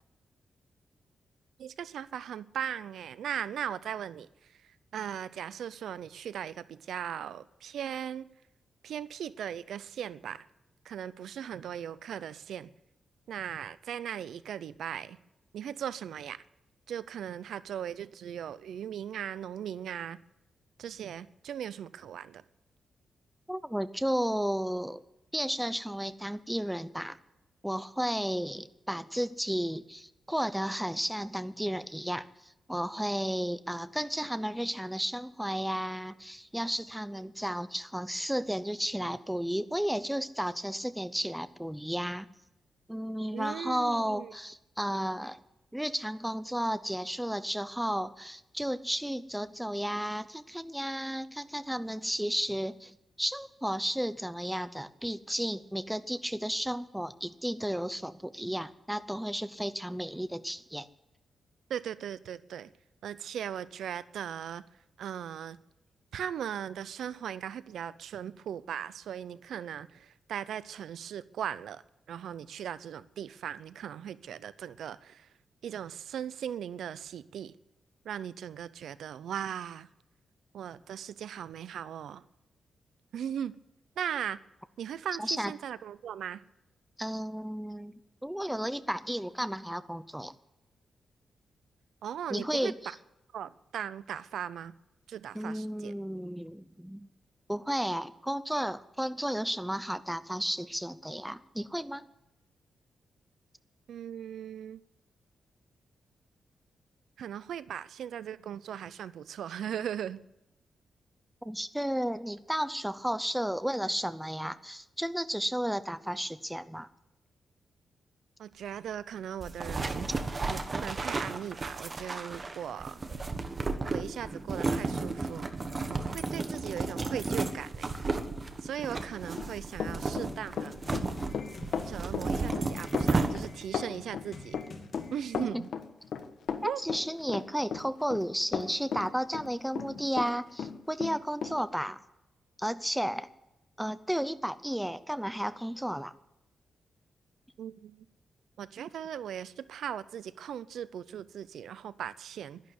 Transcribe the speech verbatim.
你这个想法很棒哎。那那我再问你，呃，假设说你去到一个比较偏偏僻的一个县吧，可能不是很多游客的县，那在那里一个礼拜，你会做什么呀？就可能它周围就只有渔民啊、农民啊这些，就没有什么可玩的。那我就变身成为当地人吧。我会把自己过得很像当地人一样，我会呃跟着他们日常的生活呀。要是他们早晨四点就起来捕鱼，我也就早晨四点起来捕鱼呀。嗯，然后嗯，呃，日常工作结束了之后，就去走走呀，看看呀，看看他们其实生活是怎么样的。毕竟每个地区的生活一定都有所不一样，那都会是非常美丽的体验。对对对对对，而且我觉得，嗯、他们的生活应该会比较淳朴吧，所以你可能待在城市惯了，然后你去到这种地方，你可能会觉得整个一种身心灵的洗涤，让你整个觉得哇，我的世界好美好哦。那你会放弃现想想，在的工作吗？嗯，如果有了一百亿，我干嘛还要工作呀？哦，你不会你会，把哦当打发吗？就打发时间。嗯，不会诶，工作工作有什么好打发时间的呀？你会吗？嗯，可能会吧。现在这个工作还算不错。可是你到时候是为了什么呀？真的只是为了打发时间吗？我觉得可能我的人也不能太安逸吧。我觉得如果我一下子过得太舒服，会对自己有一种愧疚感诶，所以我可能会想要适当的折磨一下自己啊，不是啊，就是提升一下自己。但其实你也可以透过旅行去达到这样的一个目的呀，不一定要工作吧？而且，呃，都有一百亿耶，干嘛还要工作啦？嗯，我觉得我也是怕我自己控制不住自己，然后把钱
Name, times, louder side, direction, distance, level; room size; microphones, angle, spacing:
voice 1, 1.6-8.3 8.8-10.5 10.8-12.7 13.3-15.2 15.5-16.4 16.9-20.2 20.8-22.4 43.3-44.3 61.7-62.7 63.0-64.6 65.0-65.6 66.1-71.8 72.1-75.3 75.6-77.6 78.0-79.9 80.5-82.2 83.1-83.5 84.0-84.4 84.8-86.4 92.0-92.9 93.3-94.7 95.1-95.9 103.9-104.8 107.2-110.2 118.4-120.1 120.5-123.0 123.9-125.6 125.9-128.0 128.6-130.7 131.8-134.6 135.1-135.7 136.6-136.8 147.6-148.0 148.6-152.6, right 9 dB, 90° right, 0.6 m, -38 dB
voice 2, 23.5-25.0 25.3-27.2 27.6-32.3 32.7-42.3 42.9-45.4 45.7-60.9 85.2-85.5 87.0-87.9 88.2-90.3 92.3-92.7 95.3-97.1 97.5-102.1 111.4-116.9 135.4-135.6 136.6-142.0 142.6-143.3 143.8-146.1, equal, 5° right, 0.6 m, -33 dB
sound 1, 119.4-133.7, right 3 dB, 30° right, 1.3 m, -33 dB
Run, 129.1-140.3 140.6-141.5, left 7 dB, 70° left, 1.4 m, -35 dB
sound 2, 130.3-135.5, left 3 dB, 40° left, 2.9 m, -48 dB
11.5 x 11.0 x 9.5 m
wide cardioid pair, 150°, 0 cm